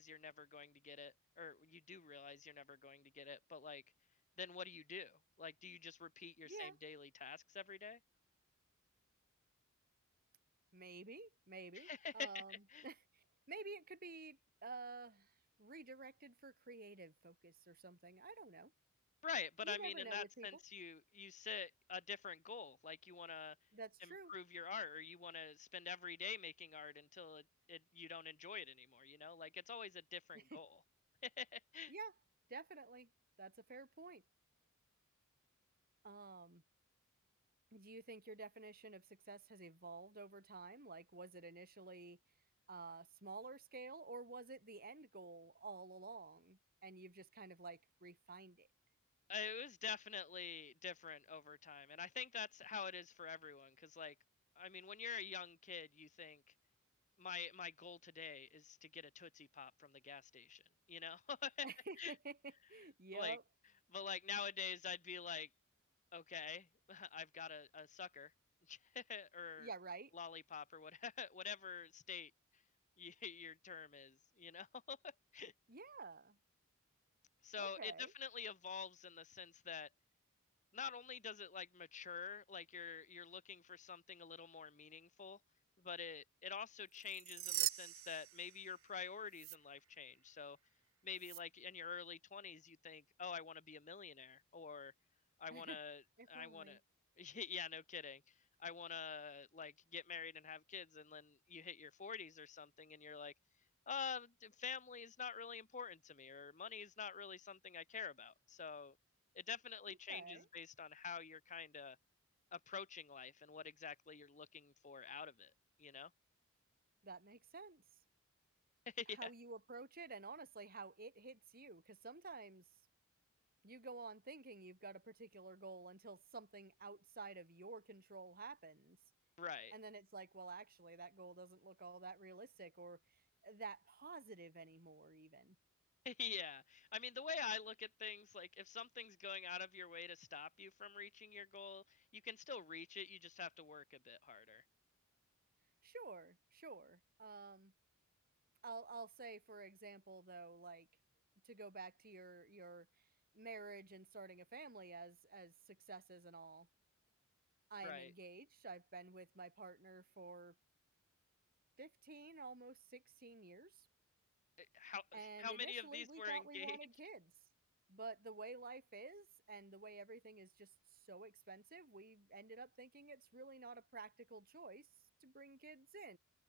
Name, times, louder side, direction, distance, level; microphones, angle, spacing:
voice 1, 0.0-3.8 4.4-8.0 11.7-12.8 19.2-23.6 24.0-27.4 27.7-30.8 31.2-31.9 49.3-54.1 54.6-56.4 57.2-60.6 60.9-61.7 62.0-62.1 63.1-63.4 63.9-65.5 66.1-68.3 68.7-69.7 70.1-72.3 73.0-75.5 77.4-79.9 80.7-85.4 85.8-90.6 91.0-94.9 95.4-96.0 96.3-96.8 97.2-98.2 98.6-103.3 103.9-109.0 109.3-112.0 112.5-115.5 115.8-116.1 118.9-119.3 129.4-129.7 136.0-144.6 157.8-158.1 164.6-166.8, left 6 dB, 35° left, 1.1 m, -48 dB
voice 2, 6.5-6.8 10.7-15.3 15.6-18.7 19.6-20.5 23.7-24.3 30.3-30.6 31.9-32.1 32.5-33.1 33.4-34.2 36.0-36.6 37.7-42.2 42.7-48.7 61.6-63.4 69.6-70.1 75.7-76.4 77.5-78.1 95.5-95.8 96.2-96.8 110.1-110.5 117.0-117.8 119.1-122.6 123.6-129.0 129.7-133.0 133.4-135.6 145.8-147.7 148.6-150.9 151.4-152.9 153.3-156.7 157.7-160.5 161.8-163.9 165.1-167.3 167.9-170.7 171.1-174.9 175.2-176.2, right 3 dB, 45° right, 5.3 m, -52 dB
sound 1, 87.0-89.0 89.3-89.6 91.2-91.4, right 18 dB, 65° right, 0.6 m, -42 dB
head